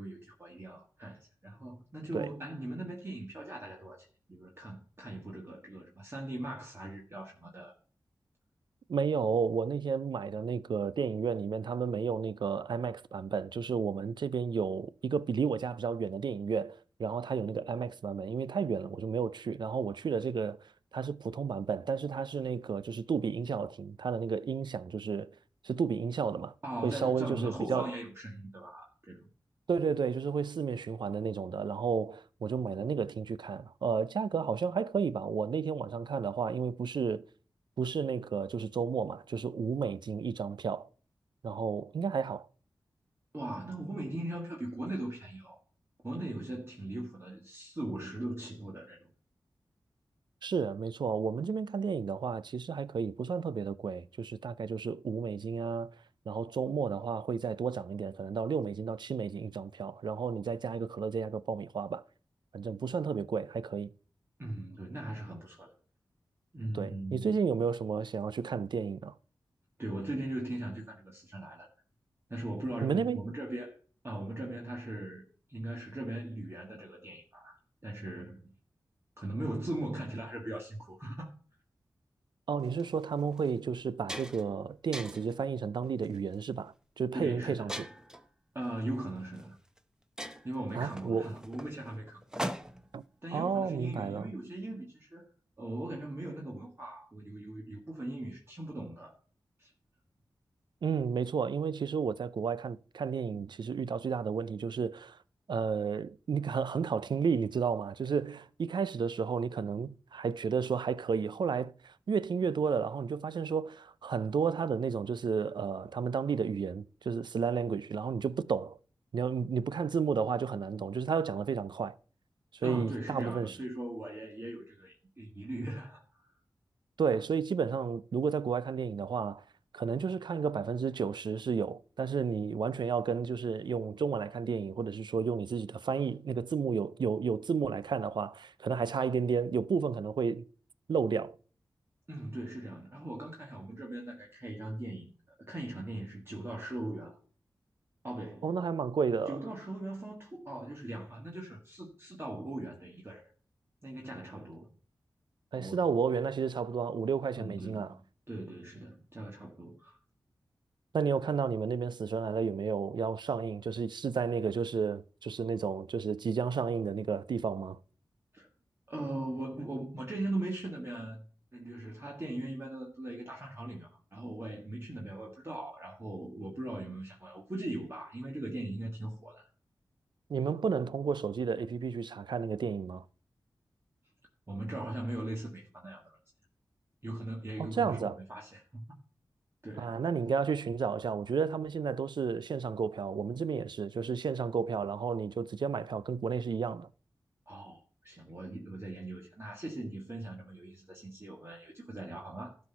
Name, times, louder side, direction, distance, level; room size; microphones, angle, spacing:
voice 1, 0.0-7.8 26.6-29.2 43.3-45.6 46.0-49.1 64.4-65.7 66.5-67.3 69.8-71.7 72.3-73.8 74.0-77.6 77.8-78.5 79.2-81.3 87.1-87.9 88.5-89.6 90.4-92.2 93.2-95.3 95.6-99.2 99.6-99.7 122.6-126.3 142.1-145.1 145.5-147.2 148.0-148.5 149.3-153.3 153.8-154.7 155.5-155.9 157.4-160.0 168.3-168.5 168.9-171.3 171.5-179.5 184.5-186.2 187.0-188.9 189.6-190.0 197.5-197.8 198.0-202.6, right 1 dB, 30° right, 1.8 m, -40 dB
voice 2, 8.9-20.6 20.9-25.3 25.6-26.5 26.8-27.9 29.7-37.2 37.8-40.9 41.4-42.5 50.4-55.9 56.3-62.0 62.5-63.9 66.7-69.1 72.8-73.2 82.5-87.9 90.7-91.3 92.9-93.0 93.3-94.3 100.8-105.2 105.5-118.8 119.1-122.0 122.5-123.6 127.0-129.4 129.7-140.4 140.9-141.4 148.4-149.4 155.5-157.9 160.9-167.8 180.3-183.0 187.6-188.2 189.8-196.9, right 6 dB, 75° right, 0.4 m, -32 dB
sound 1, 82.6-82.8 83.4-83.5 83.8-84.5 84.9-85.4 86.0-86.3 87.7-88.2 89.4-89.5 89.8-89.9 90.2-93.0, equal, 10° right, 0.9 m, -40 dB
12.5 x 4.4 x 5.7 m
wide cardioid pair, 65°, 8 cm